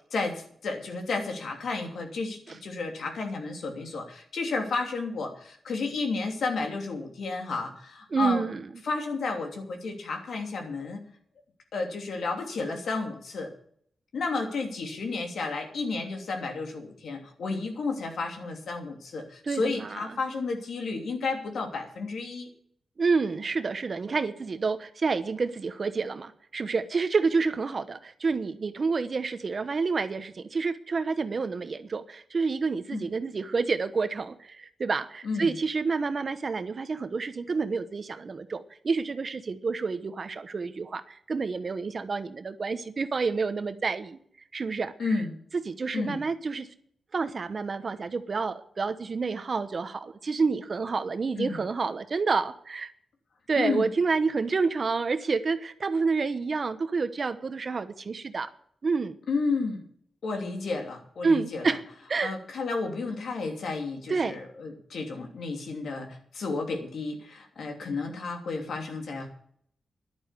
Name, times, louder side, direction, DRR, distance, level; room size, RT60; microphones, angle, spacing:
voice 1, 0.1-8.5 8.8-11.0 11.7-13.5 14.1-22.5 32.9-33.1 35.2-35.5 45.0-45.3 45.9-46.2 51.4-51.6 53.5-53.9 59.3-59.8 60.2-61.8 62.2-69.3, left 3 dB, 75° left, 3 dB, 2.9 m, -32 dB
voice 2, 8.1-8.6 19.5-20.0 23.0-44.2 44.5-45.1 45.5-46.7 47.1-52.9 53.5-58.5 58.8-59.1 61.2-61.8 62.1-62.4 64.1-64.4, right 4 dB, 45° right, 11 dB, 1.0 m, -29 dB
11.0 x 9.2 x 8.3 m, 0.63 s
wide cardioid pair, 110°, 0 cm